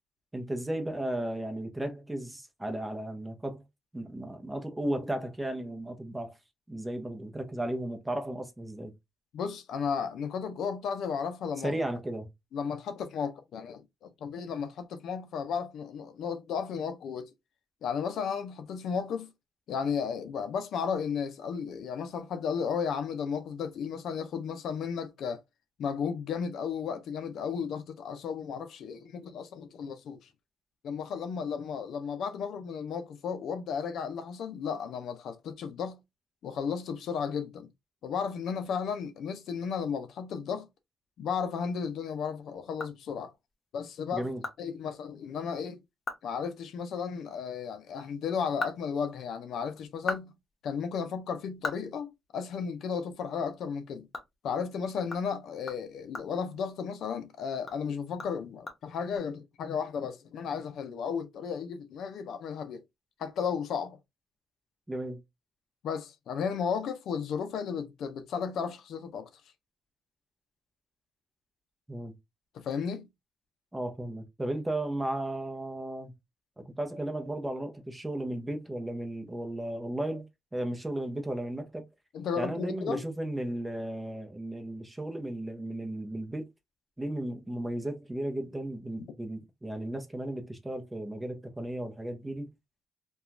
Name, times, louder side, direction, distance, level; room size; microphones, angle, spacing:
voice 1, 0.3-3.6 3.9-6.3 6.7-8.9 11.6-12.3 44.1-44.4 64.9-65.2 71.9-72.1 73.7-76.1 76.6-80.2 80.5-81.8 82.4-86.5 87.0-92.5, right 1 dB, 10° right, 0.7 m, -35 dB
voice 2, 9.3-11.8 12.5-17.3 17.8-19.3 19.7-25.4 25.8-30.2 30.8-36.0 36.4-37.7 38.0-40.7 41.2-43.3 43.7-44.3 44.6-45.8 46.2-50.3 50.6-54.1 54.4-62.8 63.2-64.0 65.8-69.3 72.5-73.1 82.1-83.0, left 6 dB, 70° left, 0.5 m, -34 dB
sound 1, 42.5-43.5 43.9-44.0 44.4-44.6 44.9-45.0 45.4-45.5 45.9-46.3 46.6-46.7 48.2-49.5 49.9-52.8 53.1-53.2 53.6-57.2 57.6-59.2, left 3 dB, 40° left, 0.8 m, -41 dB
2.9 x 2.3 x 2.5 m
cardioid pair, 90°, 0 cm